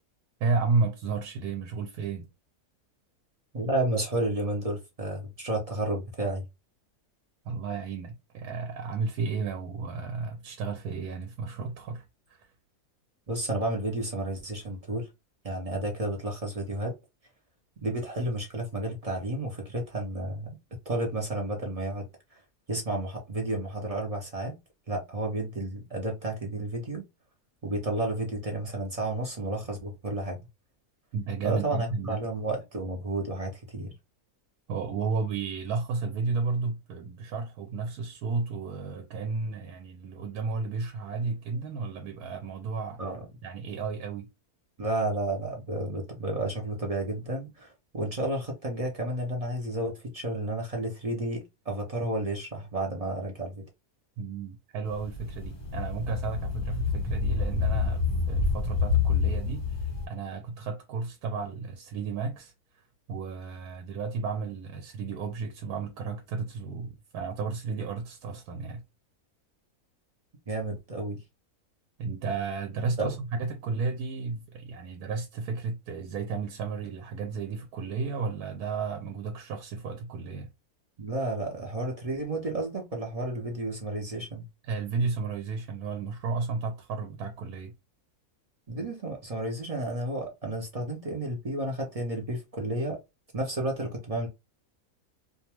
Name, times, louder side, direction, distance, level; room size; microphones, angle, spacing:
voice 1, 0.4-2.3 7.4-12.5 31.1-32.2 34.7-43.0 43.4-44.3 54.2-68.8 72.0-80.5 84.6-87.7, right 4 dB, 85° right, 1.1 m, -33 dB
voice 2, 3.5-6.4 13.3-15.1 15.4-16.9 17.8-20.6 20.9-22.1 22.7-24.6 24.9-27.0 27.6-30.4 31.4-33.9 43.0-43.2 44.8-53.6 70.5-71.2 73.0-73.1 81.0-84.4 88.7-93.0 93.3-94.3, right 1 dB, 50° right, 0.4 m, -31 dB
sound 1, 54.9-60.1, left 5 dB, 35° left, 0.9 m, -28 dB
2.5 x 2.3 x 2.9 m
omnidirectional pair, 1.6 m